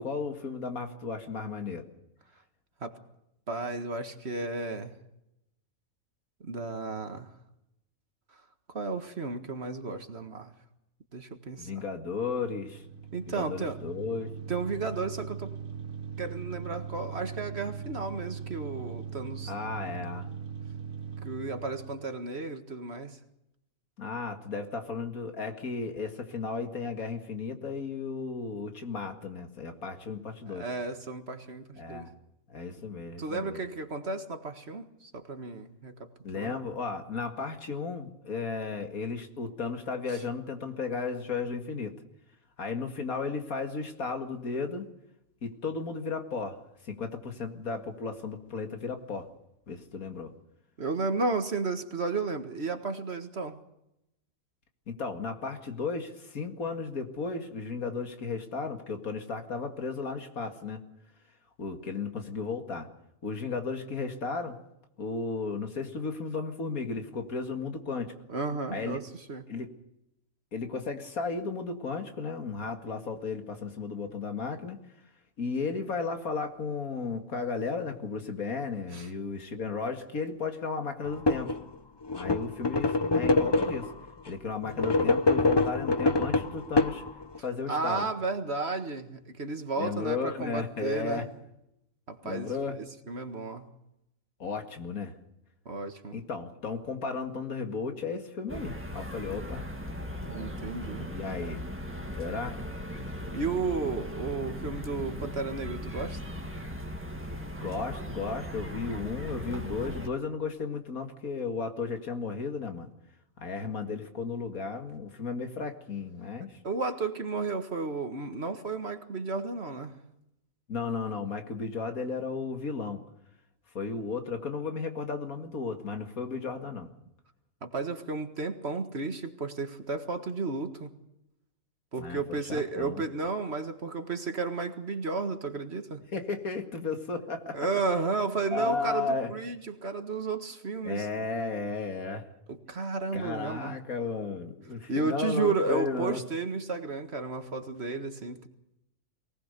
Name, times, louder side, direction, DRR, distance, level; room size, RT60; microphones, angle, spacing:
voice 1, 0.0-1.8 11.6-12.8 13.3-14.3 19.5-20.3 24.0-30.7 31.8-32.1 32.5-33.6 36.2-41.9 42.6-44.9 45.4-46.6 46.8-49.3 49.7-50.3 54.9-60.8 61.6-62.9 63.2-64.6 65.0-68.1 68.7-69.0 69.5-69.7 70.5-74.8 75.4-81.6 82.2-83.9 84.3-87.0 87.4-88.1 89.8-91.2 92.2-92.8 94.4-95.1 96.1-99.7 101.1-101.6 102.2-102.6 107.6-112.9 113.4-116.6 120.7-123.0 123.7-126.9 132.0-133.0 136.1-137.7 138.5-139.3 140.8-142.2 143.1-146.2, left 4 dB, 80° left, 5 dB, 2.5 m, -34 dB
voice 2, 3.5-4.9 6.4-7.3 8.7-10.5 11.1-11.8 13.1-13.8 14.5-15.6 16.2-19.5 19.8-20.1 21.2-23.2 30.5-32.1 33.2-35.9 36.3-36.5 50.8-53.6 68.3-69.4 78.9-79.1 87.7-91.3 92.1-93.7 95.7-96.2 100.2-101.1 103.3-106.2 116.6-120.0 127.6-130.9 131.9-136.0 137.5-141.3 142.7-143.8 144.9-148.5, right 3 dB, 50° right, 7 dB, 1.9 m, -33 dB
sound 1, 12.3-22.1, right 6 dB, 70° right, 2.3 m, -40 dB
sound 2, 81.0-81.6 82.0-84.0 84.6-87.4, left 3 dB, 25° left, 0.6 m, -25 dB
sound 3, 98.5-110.1, equal, 10° right, 2.0 m, -38 dB
23.5 x 18.5 x 6.8 m, 0.84 s
omnidirectional pair, 1.5 m